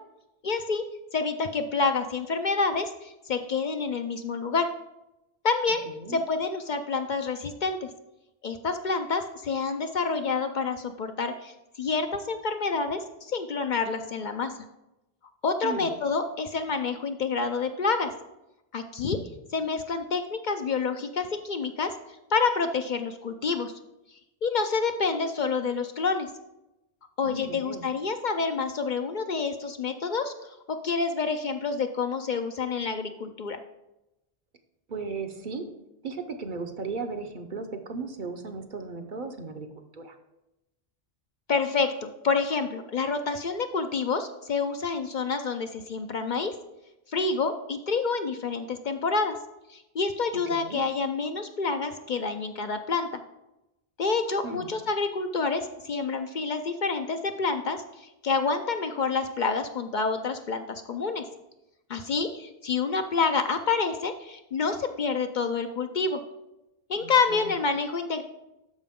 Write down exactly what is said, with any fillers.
y así se evita que plagas y enfermedades se queden en el mismo lugar. También Ok. se pueden usar plantas resistentes. Estas plantas se han desarrollado para soportar ciertas enfermedades sin clonarlas en la masa. Otro Ujú. método es el manejo integrado de plagas. Aquí se mezclan técnicas biológicas y químicas para proteger los cultivos y no se depende solo de los clones. Ah, Oye, ¿te bien. gustaría saber más sobre uno de estos métodos o quieres ver ejemplos de cómo se usan en la agricultura? Pues sí, fíjate que me gustaría ver ejemplos de cómo se usan estos métodos en la agricultura. Perfecto. Por ejemplo, la rotación de cultivos se usa en zonas donde se siembran maíz, frigo y trigo en diferentes temporadas, y esto Ok. ayuda a que haya menos plagas que dañen cada planta. De hecho, Ujú. muchos agricultores siembran filas diferentes de plantas que aguantan mejor las plagas junto a otras plantas comunes. Así, si una plaga aparece, no se pierde todo el cultivo. En cambio, en el Entiendo. manejo integral,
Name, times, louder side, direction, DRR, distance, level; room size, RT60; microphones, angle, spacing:
voice 1, 0.4-0.9 1.1-4.7 5.4-5.8 6.1-7.9 8.4-14.5 15.4-18.1 18.7-19.2 19.5-21.9 22.3-23.7 24.4-26.3 27.2-30.3 30.7-33.6 41.5-46.5 47.1-49.4 49.7-53.2 54.0-61.2 61.9-66.2 66.9-68.2, left 4 dB, 55° left, 7 dB, 0.6 m, -28 dB
voice 2, 5.8-6.2 15.6-15.9 27.2-27.9 34.9-35.7 36.0-39.7 39.9-40.2 50.5-50.8 54.4-54.7 66.9-67.5, right 4 dB, 55° right, 6 dB, 0.9 m, -36 dB
13.0 x 5.0 x 3.6 m, 0.94 s
omnidirectional pair, 1.0 m